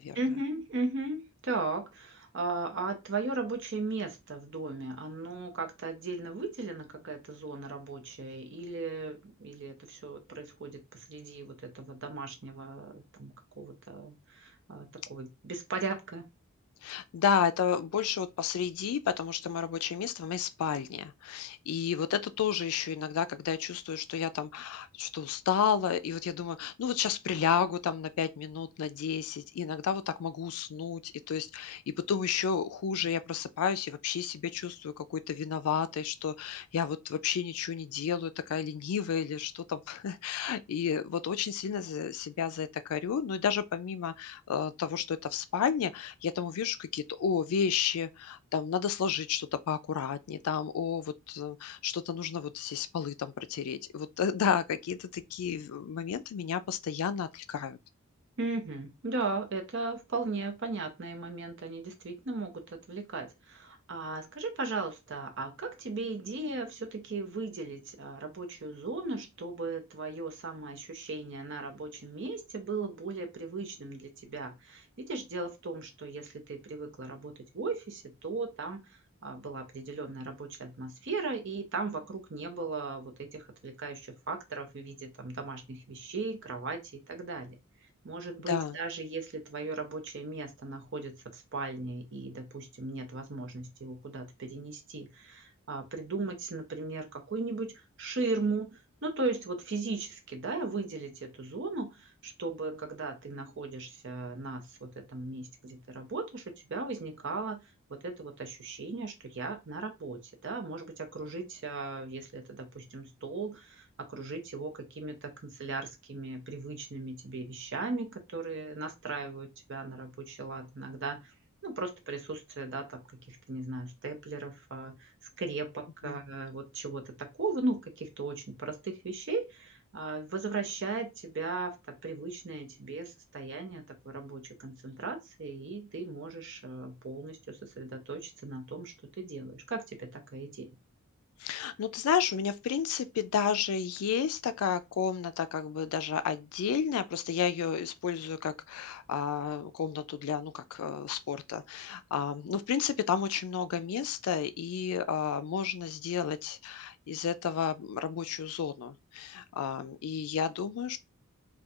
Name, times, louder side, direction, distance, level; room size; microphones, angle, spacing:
voice 1, 0.1-16.2 58.4-78.8 79.2-86.8 87.1-87.6 88.0-97.7 98.0-107.6 108.0-121.2 121.6-123.0 123.3-125.1 125.4-140.7, right 3 dB, 55° right, 0.7 m, -37 dB
voice 2, 16.8-31.8 32.1-57.8 88.5-88.8 126.0-126.2 141.4-161.0, left 7 dB, 85° left, 0.3 m, -31 dB
4.3 x 2.3 x 2.4 m
head